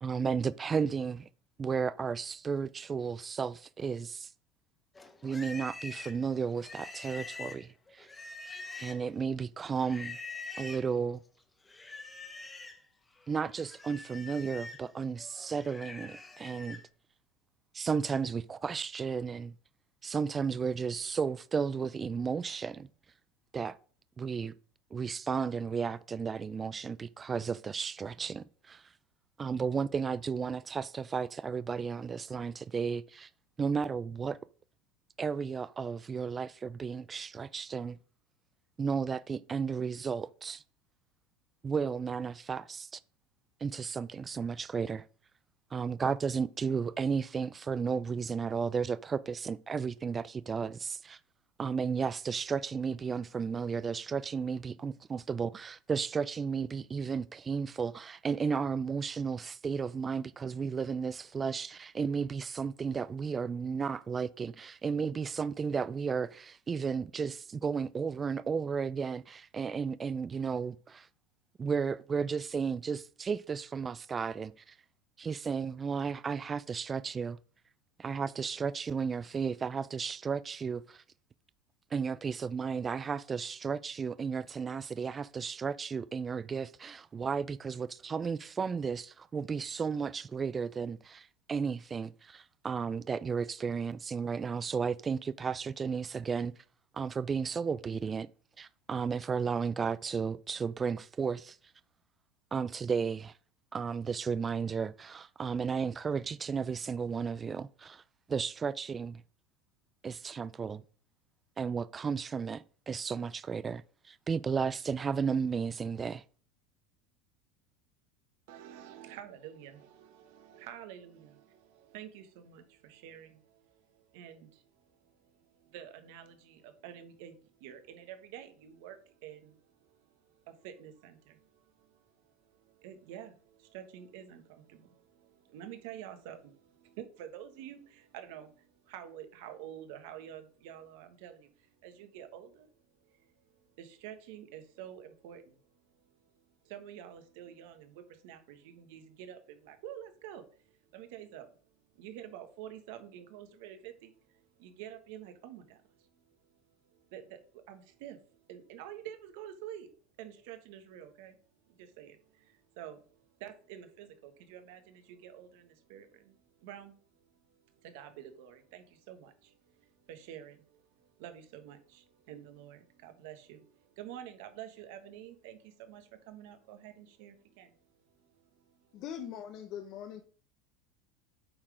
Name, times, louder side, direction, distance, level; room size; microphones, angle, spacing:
voice 1, 0.0-1.3 1.6-4.3 5.2-8.1 8.8-10.2 10.6-11.2 13.3-16.8 17.7-19.5 20.0-22.9 23.5-23.8 24.2-24.5 24.9-28.8 29.4-33.3 33.6-34.4 35.2-38.0 38.8-40.6 41.6-43.0 43.6-45.1 45.7-51.2 51.6-71.1 71.6-74.8 75.2-77.4 78.0-81.0 81.9-96.5 96.9-98.3 98.6-101.6 102.5-103.3 103.7-108.0 108.3-109.2 110.0-110.8 111.6-116.2, right 6 dB, 25° right, 0.3 m, -33 dB
Livestock farm animals working animals, 4.9-9.2 9.8-10.9 11.7-12.8 13.2-16.9, left 3 dB, 15° left, 1.0 m, -45 dB
voice 2, 118.5-151.6 151.9-159.9 160.2-161.4 161.7-179.0, right 10 dB, 70° right, 1.4 m, -49 dB
voice 3, 178.9-180.2, left 9 dB, 50° left, 0.9 m, -41 dB
8.7 x 3.8 x 4.9 m
supercardioid pair, 120°, 0 cm